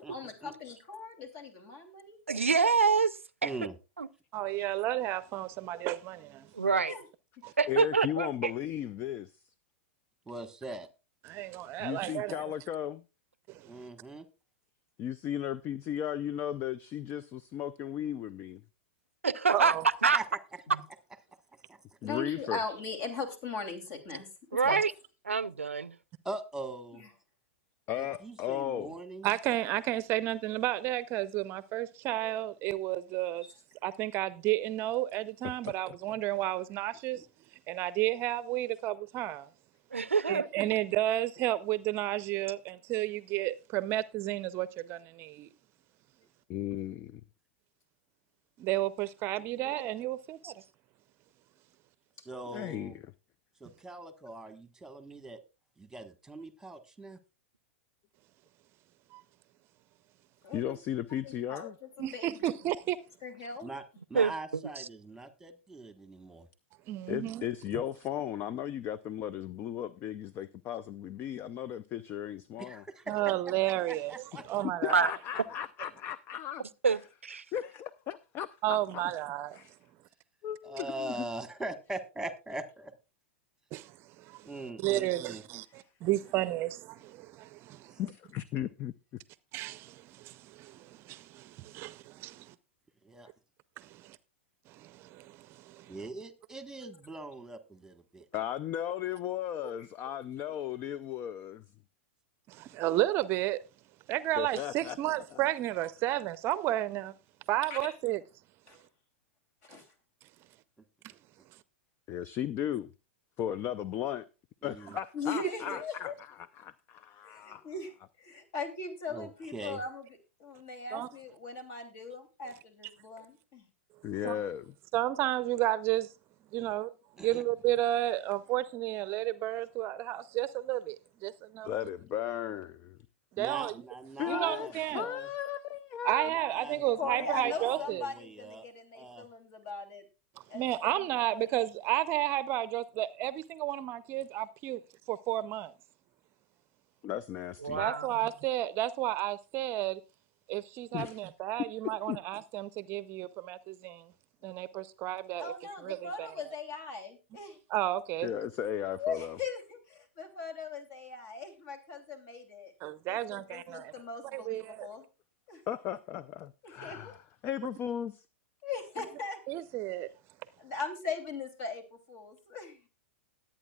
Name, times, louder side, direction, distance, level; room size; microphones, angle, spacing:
voice 1, 0.0-2.4 6.9-7.0 20.7-20.8 22.0-24.3 24.6-24.8 26.9-27.1 52.3-52.5 60.4-60.8 61.1-62.5 63.2-63.7 99.6-99.7 107.7-107.9 108.7-108.8 109.6-109.9 115.1-116.1 117.2-120.0 120.4-123.7 137.0-140.0 140.5-141.6 155.4-157.6 159.0-162.7 163.1-165.0 165.5-165.6 166.6-167.0 168.6-169.4 170.6-172.8, left 4 dB, 50° left, 3.0 m, -40 dB
voice 2, 2.3-3.5 4.0-4.1 6.5-6.9 7.6-8.5 19.2-19.7 20.0-20.2 24.5-24.9 25.3-25.9 39.9-40.5 50.4-50.5 64.1-64.3 74.9-75.1 76.8-77.4 147.6-148.1, right 5 dB, 90° right, 0.5 m, -26 dB
voice 3, 3.4-3.7 10.3-10.9 13.6-14.2 20.1-20.4 21.7-21.8 26.2-27.0 28.0-29.3 37.1-37.3 52.2-53.0 53.6-55.4 55.8-57.2 63.6-63.8 64.1-66.5 72.6-73.1 73.9-74.4 80.6-82.9 84.4-85.4 87.9-88.0 88.5-88.6 93.0-93.3 95.9-98.3 114.6-115.0 119.1-119.8 126.6-126.7 127.2-127.4 133.4-135.3 136.3-138.7 138.9-139.3, right 2 dB, 5° right, 1.3 m, -42 dB
voice 4, 4.3-6.5 7.4-7.5 11.2-12.5 13.5-13.9 19.5-19.8 29.2-33.4 33.8-37.3 37.7-39.5 40.3-45.5 48.6-50.6 59.1-59.2 62.0-63.0 66.9-67.5 73.1-75.1 78.6-79.6 83.7-84.5 84.8-88.0 89.5-92.5 93.8-94.2 94.7-96.0 102.5-103.6 104.1-107.1 107.5-108.2 111.0-111.1 120.9-121.1 124.2-124.4 124.9-126.1 126.5-126.9 127.2-131.7 133.4-133.8 134.3-135.1 136.0-138.0 140.4-144.8 145.1-145.7 147.8-150.0 150.5-154.1 154.4-155.5 155.8-156.6 157.7-158.3 162.8-163.9 164.3-164.9 169.5-170.1, right 15 dB, 35° right, 0.6 m, -32 dB
voice 5, 7.5-9.4 11.8-13.0 15.0-18.6 22.0-22.6 27.9-28.9 46.5-47.2 52.5-52.9 60.5-61.8 67.1-72.8 74.3-74.4 74.8-76.6 77.5-79.1 79.6-79.7 80.4-81.3 88.0-88.9 98.3-101.6 104.4-105.0 105.3-105.4 112.1-112.9 113.4-114.3 114.6-117.7 124.0-124.7 131.6-133.0 134.2-136.3 147.0-147.8 150.9-151.2 152.1-152.2 158.2-159.4 165.7-168.2, left 11 dB, 35° left, 0.4 m, -36 dB
20.5 x 8.7 x 2.3 m
hypercardioid pair, 105°, 7 cm